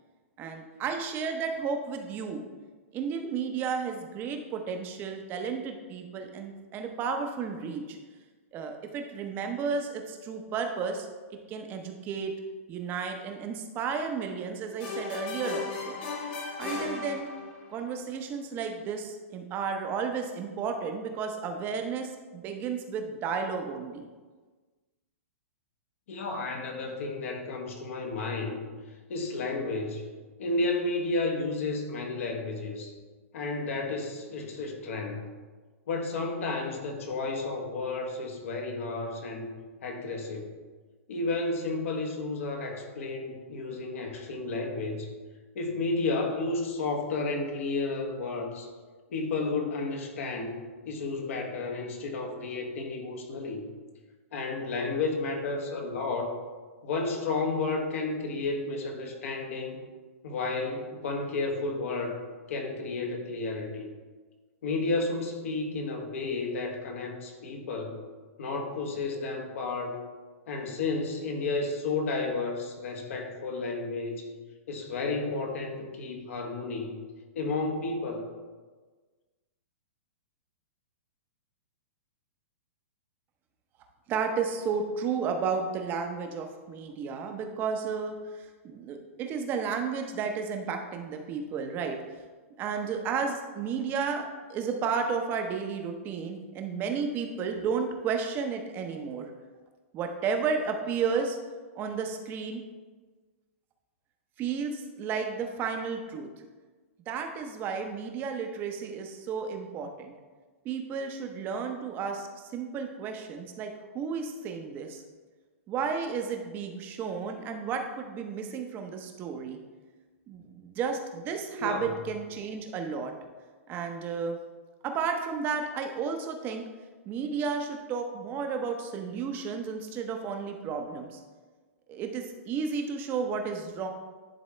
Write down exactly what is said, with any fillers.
And I share that hope with you. Indian media has great potential, talented people, and, and a powerful reach. Uh, if it remembers its true purpose, it can educate, unite, and inspire millions, as I said earlier also. Until then, conversations like this im- are always important because awareness begins with dialogue only. Yeah, another thing that comes to my mind is language. Indian media uses many languages, and that is its strength. But sometimes the choice of words is very harsh and aggressive. Even simple issues are explained using extreme language. If media used softer and clearer words, people would understand issues better instead of reacting emotionally. And language matters a lot. One strong word can create misunderstanding, while one careful word can create a clarity. Media should speak in a way that connects people, not pushes them apart. And since India is so diverse, respectful language is very important to keep harmony among people. That is so true about the language of media because uh, it is the language that is impacting the people, right? And as media is a part of our daily routine, and many people don't question it anymore. Whatever appears on the screen feels like the final truth. That is why media literacy is so important. People should learn to ask simple questions like who is saying this? Why is it being shown? And what could be missing from the story? Just this habit Yeah. can change a lot. And uh, apart from that, I also think media should talk more about solutions instead of only problems. It is easy to show what is wrong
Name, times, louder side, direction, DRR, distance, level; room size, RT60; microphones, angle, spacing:
voice 1, 0.4-2.5 2.9-8.0 8.5-12.3 12.7-16.0 16.6-17.3 17.7-24.0 84.1-92.0 92.6-99.3 99.9-101.4 101.8-102.6 104.4-106.3 107.1-110.1 110.6-112.3 112.5-115.0 115.7-119.6 120.3-123.1 123.7-124.4 124.8-126.7 127.1-131.2 131.9-133.9, right 5 dB, 25° right, 5 dB, 0.7 m, -33 dB
sound 1, 14.8-17.7, left 4 dB, 50° left, 1.3 m, -36 dB
voice 2, 26.1-28.6 29.1-30.0 30.4-32.9 33.3-35.2 35.9-39.5 39.8-40.6 41.1-45.1 45.5-48.7 49.1-53.7 54.3-56.4 56.8-59.8 60.2-62.2 62.5-63.9 64.6-68.0 68.4-70.0 70.5-74.3 74.7-77.0 77.3-78.3 121.6-121.9, left 3 dB, 70° left, 2 dB, 1.4 m, -32 dB
10.5 x 3.6 x 3.2 m, 1.4 s
hypercardioid pair, 145°, 8 cm